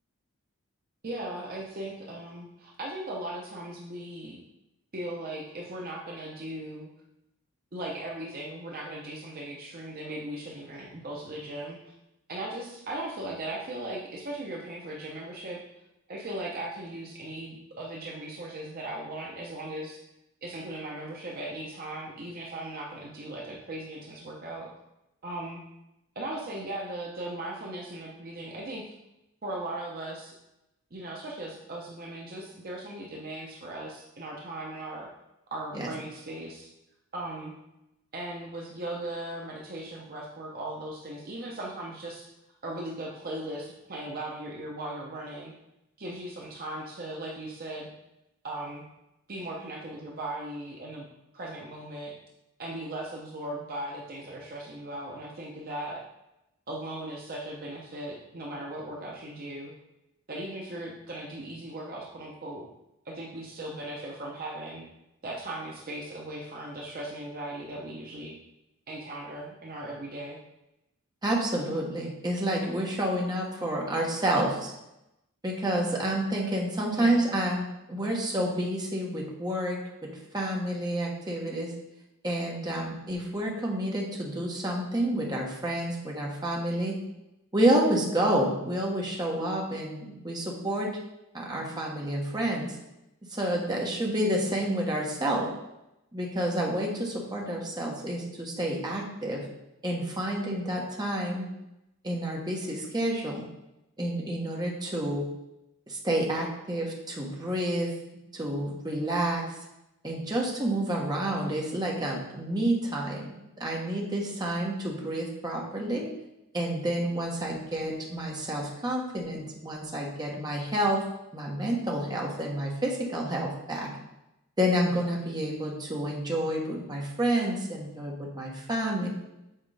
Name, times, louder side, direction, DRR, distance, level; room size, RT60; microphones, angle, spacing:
voice 1, 1.0-4.4 4.9-6.9 7.7-11.9 12.3-15.6 16.1-20.0 20.4-24.7 25.2-25.6 26.1-28.9 29.4-30.3 30.9-35.1 35.5-36.7 37.1-37.5 38.1-42.3 42.6-45.5 46.0-47.9 48.4-48.8 49.3-51.1 51.3-52.1 52.6-56.0 56.7-59.7 60.3-62.7 63.0-64.8 65.2-68.3 68.9-70.4 77.0-77.2, right 1 dB, 45° right, -2 dB, 0.8 m, -38 dB
voice 2, 71.2-74.7 75.4-81.7 82.2-86.9 87.5-90.9 91.3-92.8 93.3-95.5 96.1-99.4 99.8-101.5 102.0-103.5 104.0-105.3 105.9-107.9 108.3-109.6 110.0-116.1 116.5-121.0 121.3-123.9 124.6-129.1, right 1 dB, 20° right, -2 dB, 1.1 m, -29 dB
7.6 x 4.4 x 3.3 m, 0.90 s
head